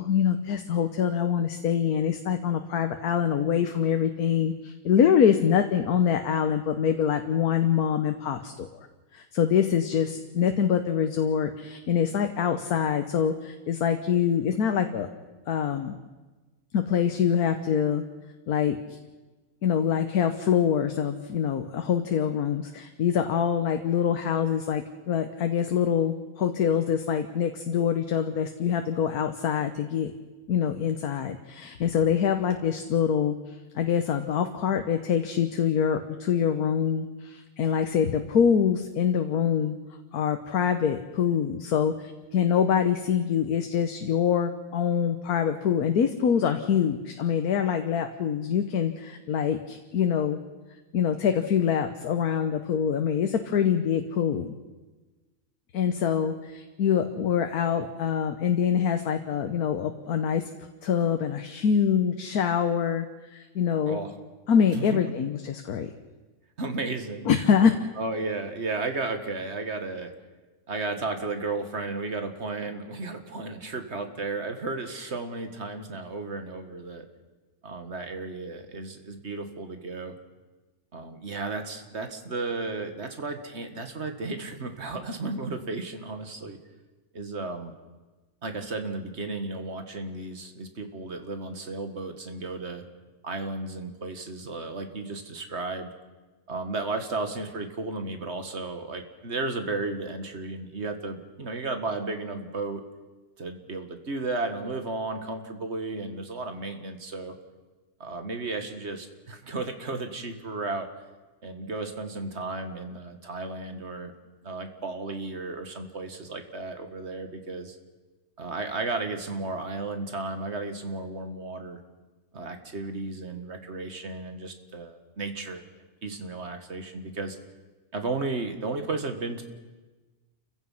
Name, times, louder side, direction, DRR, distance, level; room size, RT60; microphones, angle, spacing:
voice 1, 0.0-8.8 9.1-15.1 15.5-16.0 16.7-18.0 18.5-19.0 19.6-30.1 30.5-39.7 40.1-50.4 50.9-54.5 55.7-60.4 60.8-64.0 64.5-65.9 67.2-67.7, left 8 dB, 80° left, 7 dB, 1.5 m, -25 dB
voice 2, 66.6-67.5 68.0-70.1 70.7-77.1 77.6-80.2 80.9-86.6 87.1-87.7 88.4-92.9 93.2-95.9 96.5-102.8 103.4-107.4 108.0-110.9 111.4-114.1 114.4-117.8 118.4-121.8 122.3-125.7 126.0-127.4 127.9-129.4, right 3 dB, 45° right, 6 dB, 1.9 m, -34 dB
29.0 x 15.5 x 5.7 m, 1.2 s
omnidirectional pair, 1.6 m